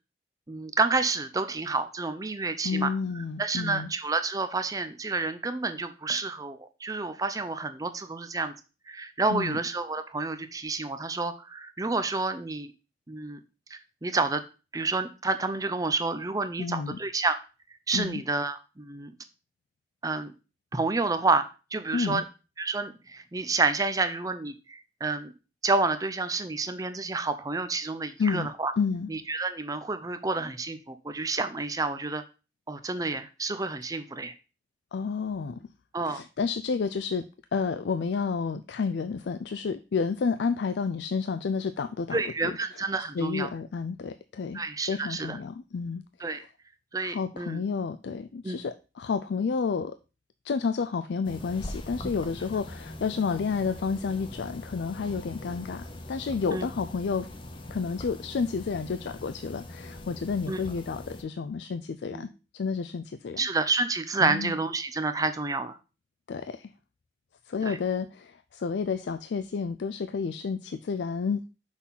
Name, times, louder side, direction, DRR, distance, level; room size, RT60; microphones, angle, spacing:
voice 1, 0.5-2.9 3.4-8.5 8.9-12.7 13.1-13.4 13.7-14.4 14.7-17.4 17.9-19.1 20.0-20.3 20.7-22.2 22.6-25.3 25.6-28.7 29.1-32.2 32.7-34.3 35.9-36.2 42.1-43.5 44.5-45.4 46.2-46.4 46.9-47.6 48.4-48.6 56.5-56.7 60.5-60.6 62.1-62.2 63.4-65.8 67.6-67.8, right 3 dB, 20° right, 10 dB, 0.5 m, -29 dB
voice 2, 2.6-3.9 9.3-9.6 16.6-17.0 17.9-18.2 21.9-22.2 28.2-28.5 28.8-29.1 34.9-35.6 36.0-37.2 37.5-42.3 42.7-42.8 43.1-44.6 44.9-46.5 47.0-50.0 50.4-57.3 57.7-63.5 64.2-64.5 66.3-66.7 67.5-71.4, left 5 dB, 75° left, 10 dB, 0.4 m, -30 dB
sound 1, 51.2-61.2, left 1 dB, 30° left, 0.8 m, -42 dB
6.1 x 4.0 x 5.6 m, 0.32 s
head